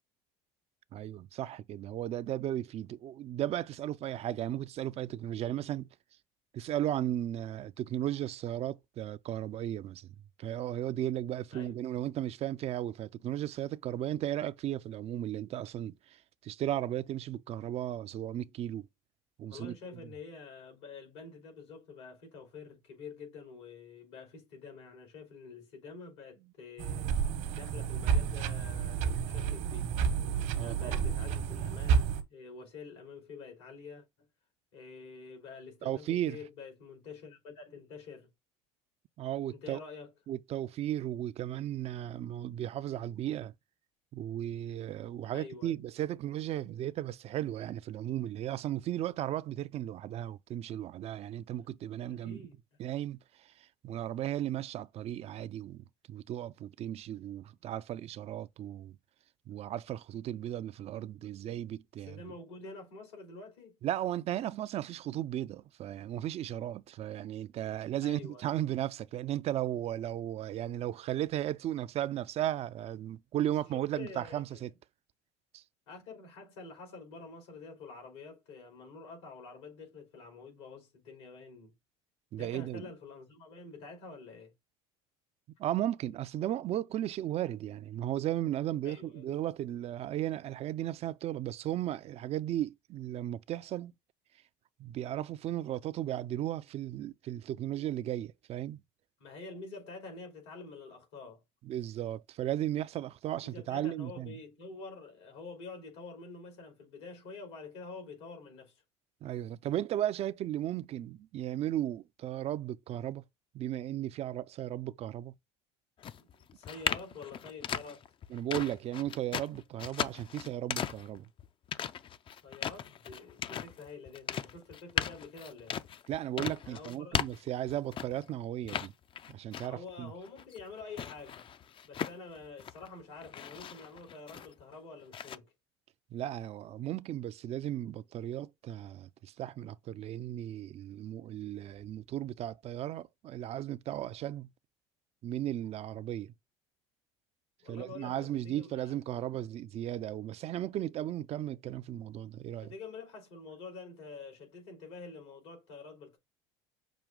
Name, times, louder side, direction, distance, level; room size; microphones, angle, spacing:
voice 1, 0.9-5.9 6.5-18.9 19.4-19.8 30.5-31.0 35.8-36.4 39.2-39.8 40.3-43.5 44.1-52.5 52.8-59.0 59.5-62.2 63.8-74.7 75.5-75.6 82.3-82.9 85.6-93.9 94.8-98.8 101.6-104.4 109.2-113.2 113.5-115.3 118.3-121.3 126.1-128.9 129.3-130.1 136.1-144.5 145.2-146.3 147.7-152.7, right 12 dB, 45° right, 0.4 m, -35 dB
voice 2, 19.5-30.0 30.6-34.3 34.7-38.3 39.5-40.1 45.3-45.8 52.1-52.6 62.0-63.7 68.0-68.6 73.4-74.6 75.9-81.7 82.4-84.5 88.8-89.3 99.2-101.4 103.4-108.8 116.2-118.0 122.4-125.8 126.6-127.2 129.6-131.5 131.8-135.5 147.6-149.3 152.6-156.2, left 4 dB, 85° left, 2.9 m, -48 dB
sound 1, 26.8-32.2, right 7 dB, 70° right, 1.1 m, -30 dB
sound 2, 116.0-128.3 128.6-129.9 130.2-132.9 133.2-134.7 135.1-135.4, left 8 dB, 35° left, 0.5 m, -37 dB
6.1 x 2.4 x 3.6 m
hypercardioid pair, 80°, 15 cm